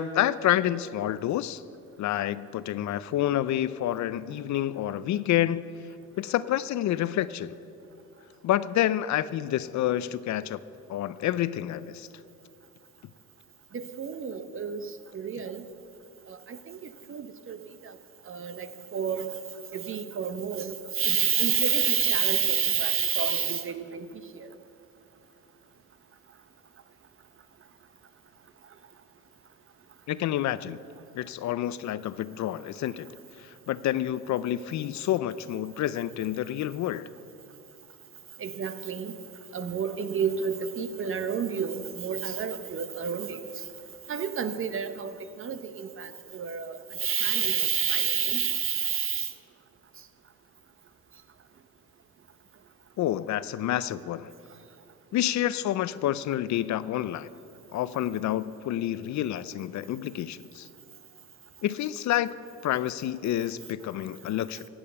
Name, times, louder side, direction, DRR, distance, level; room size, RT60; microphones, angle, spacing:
voice 1, 0.0-1.6 2.0-5.6 6.2-7.5 8.4-10.6 10.9-12.1 30.1-30.8 31.1-33.1 33.4-37.1 53.0-54.3 55.1-57.3 57.7-60.7 61.6-62.3 62.6-64.7, left 12 dB, 70° left, 16 dB, 0.5 m, -28 dB
voice 2, 13.7-14.8 15.1-15.6 16.3-16.8 17.1-17.6 18.3-18.7 18.9-19.3 19.7-24.0 38.4-39.1 39.5-43.4 44.1-45.1 45.4-46.7 47.0-49.3, right 7 dB, 45° right, 11 dB, 0.9 m, -29 dB
16.0 x 8.8 x 6.8 m, 2.8 s
cardioid pair, 90°, 30 cm